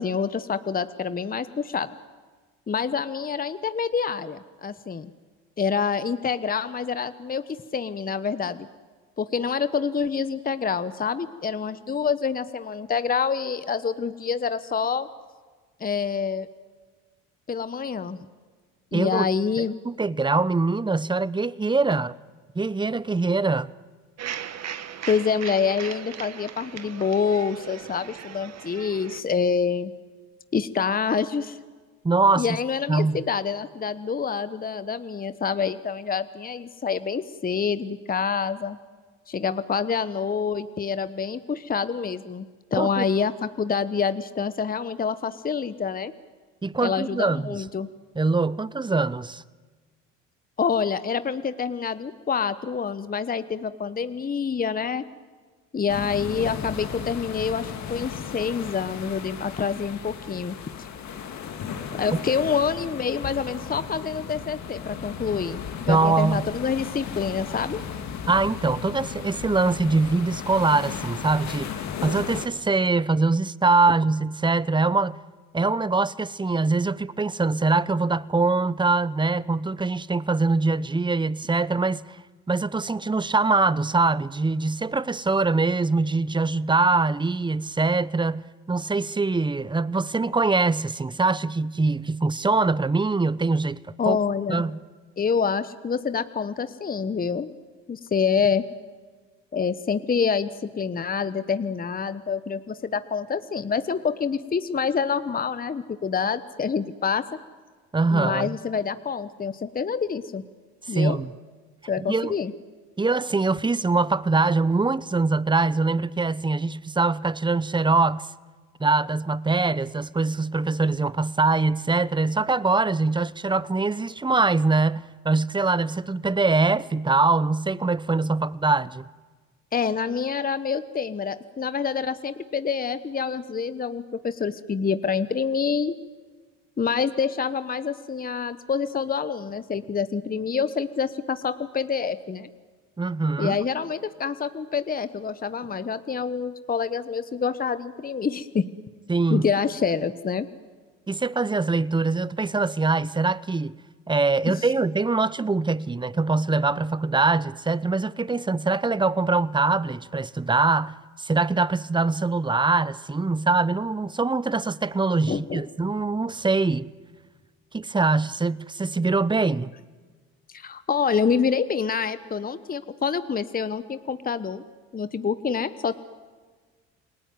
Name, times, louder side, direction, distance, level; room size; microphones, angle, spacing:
voice 1, 0.0-1.9 2.7-5.1 5.6-8.7 9.2-15.1 15.8-16.5 17.5-18.2 18.9-19.7 25.1-29.9 30.5-31.6 32.4-38.8 39.3-42.5 42.7-46.1 46.8-47.9 50.6-55.0 55.7-60.9 62.0-67.8 94.0-94.6 95.2-97.5 97.9-98.7 99.5-100.5 100.8-107.2 108.1-110.4 110.9-111.2 111.9-112.5 129.7-135.9 136.8-142.5 143.4-148.7 149.3-150.5 154.5-154.7 165.3-165.6 170.5-174.6 174.9-176.0, left 6 dB, 30° left, 1.2 m, -27 dB
voice 2, 18.9-19.3 19.8-22.1 22.6-23.7 32.0-32.6 32.9-33.2 42.8-43.0 46.6-47.6 48.2-49.4 65.9-66.4 68.3-75.2 75.5-82.0 82.5-88.4 88.7-93.8 94.0-94.2 94.5-94.8 107.9-108.5 110.9-111.3 112.0-112.3 113.0-118.3 118.8-129.0 143.0-143.5 149.1-149.5 151.1-153.8 154.1-166.9 167.7-169.7, right 3 dB, 15° right, 0.8 m, -23 dB
sound 1, 24.2-29.2, right 9 dB, 55° right, 1.7 m, -38 dB
sound 2, 55.9-72.5, left 7 dB, 60° left, 2.6 m, -35 dB
29.0 x 18.5 x 9.4 m
supercardioid pair, 70°, 31 cm